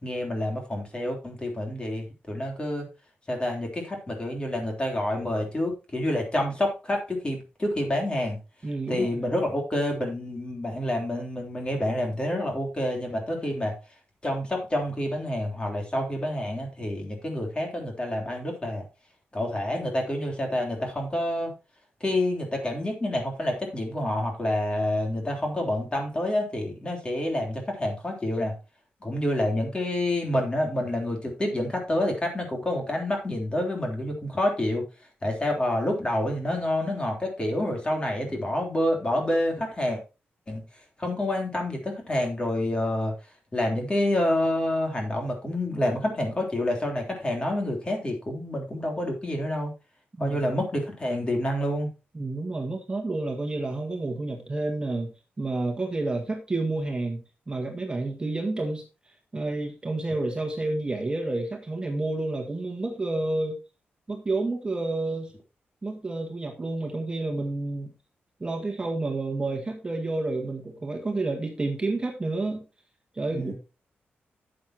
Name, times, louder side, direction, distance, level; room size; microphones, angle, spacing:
voice 1, 0.0-2.9 3.3-8.4 8.9-13.8 14.2-18.8 19.3-21.5 22.0-28.6 29.0-34.8 35.2-40.0 40.5-40.6 41.0-43.1 43.5-49.7 50.2-51.9 73.3-73.5, left 1 dB, 25° left, 3.5 m, -28 dB
voice 2, 8.6-9.4 50.1-50.4 52.1-55.1 55.4-57.2 57.5-58.8 59.3-63.6 64.1-65.3 65.8-67.9 68.4-72.6 73.1-73.5, right 2 dB, 25° right, 1.8 m, -30 dB
11.0 x 7.9 x 2.9 m
wide cardioid pair, 110°, 4 cm